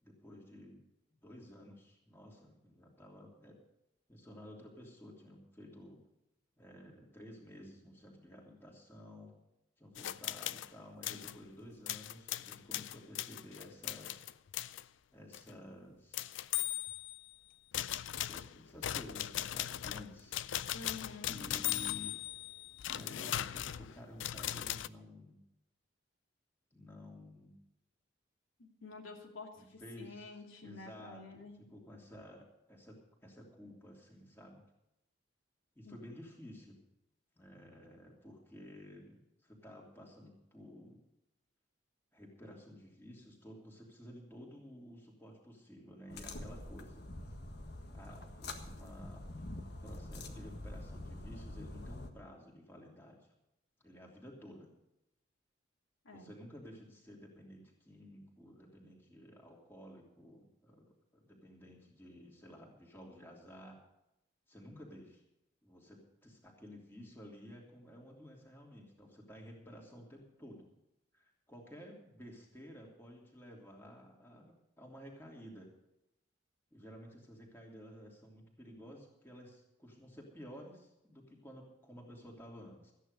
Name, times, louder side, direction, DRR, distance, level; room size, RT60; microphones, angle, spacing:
voice 1, 0.0-0.8 1.2-3.5 4.1-6.0 6.6-9.3 9.8-14.3 15.1-16.5 18.1-20.3 21.3-22.2 22.9-25.4 26.7-27.6 29.6-30.3 30.6-34.6 35.7-36.8 37.4-41.0 42.1-47.1 47.9-53.3 53.8-54.7 56.1-60.9 61.1-63.8 64.5-65.2 65.6-70.7 71.1-75.7 76.7-82.9, equal, 10° left, -1 dB, 2.9 m, -53 dB
sound 1, 10.0-10.7 11.0-11.4 11.9-14.8 15.3-15.5 16.1-17.3 17.7-24.9, left 13 dB, 70° left, 0.4 m, -39 dB
voice 2, 20.7-21.8 28.6-31.6 35.8-36.0 56.0-56.3, left 4 dB, 85° left, 1 dB, 2.6 m, -50 dB
sound 2, 46.1-52.1, left 1 dB, 55° left, 1.6 m, -46 dB
14.5 x 9.8 x 6.6 m, 0.85 s
head